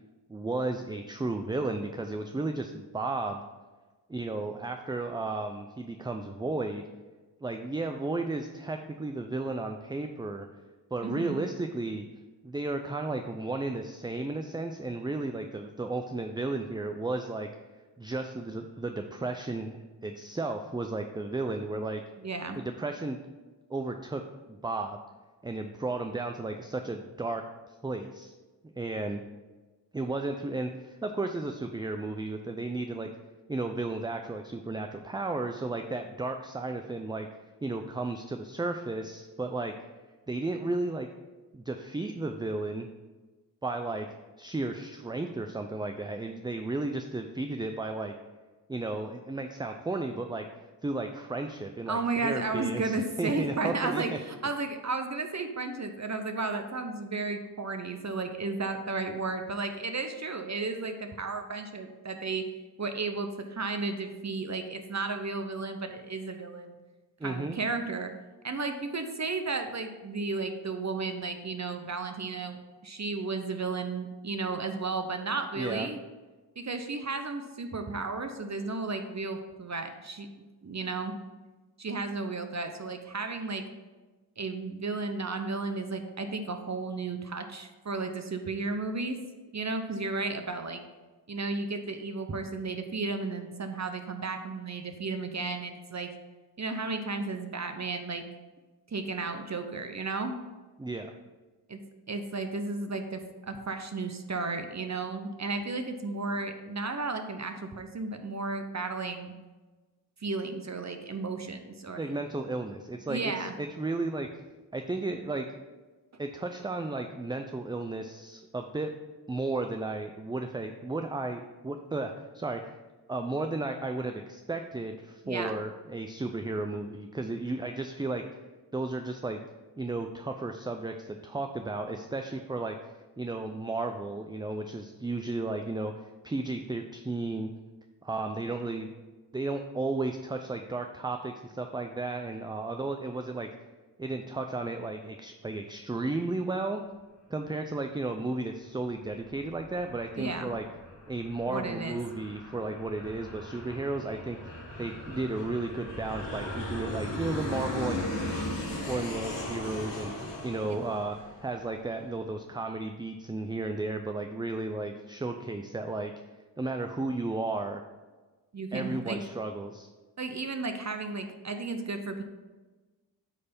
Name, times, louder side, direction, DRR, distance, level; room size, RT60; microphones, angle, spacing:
voice 1, 0.3-3.4 4.1-6.8 7.4-10.5 10.9-12.1 12.4-17.5 18.0-22.0 22.6-23.2 23.7-24.2 24.5-25.0 25.4-28.3 28.8-29.2 29.9-33.1 33.5-37.3 37.6-39.7 40.3-41.1 41.5-42.9 43.6-44.1 44.4-48.1 48.7-50.5 50.8-54.2 67.2-67.6 75.6-75.9 100.8-101.1 112.0-114.3 114.7-115.5 116.2-119.0 119.3-122.8 123.1-128.2 128.7-129.4 129.8-137.5 138.0-138.9 139.3-143.5 144.0-146.8 147.3-150.6 151.1-154.4 154.8-158.0 158.9-166.1 166.6-167.8 168.7-169.9, right 2 dB, 10° right, 5 dB, 0.4 m, -34 dB
voice 2, 11.0-11.4 22.2-22.6 51.9-62.5 62.8-66.8 67.2-68.1 68.4-76.0 76.6-80.3 80.6-81.1 81.8-83.6 84.4-89.2 89.5-90.8 91.3-96.1 96.6-98.2 98.9-100.3 101.7-101.8 102.1-109.3 110.2-112.0 113.1-113.5 125.2-125.5 150.1-150.5 151.5-152.0 160.7-160.8 168.5-169.2 170.2-172.2, right 3 dB, 40° right, 6 dB, 0.8 m, -33 dB
Aircraft, 148.9-162.1, left 1 dB, 75° left, 2.1 m, -38 dB
8.4 x 3.4 x 5.2 m, 1.2 s
cardioid pair, 55°, 44 cm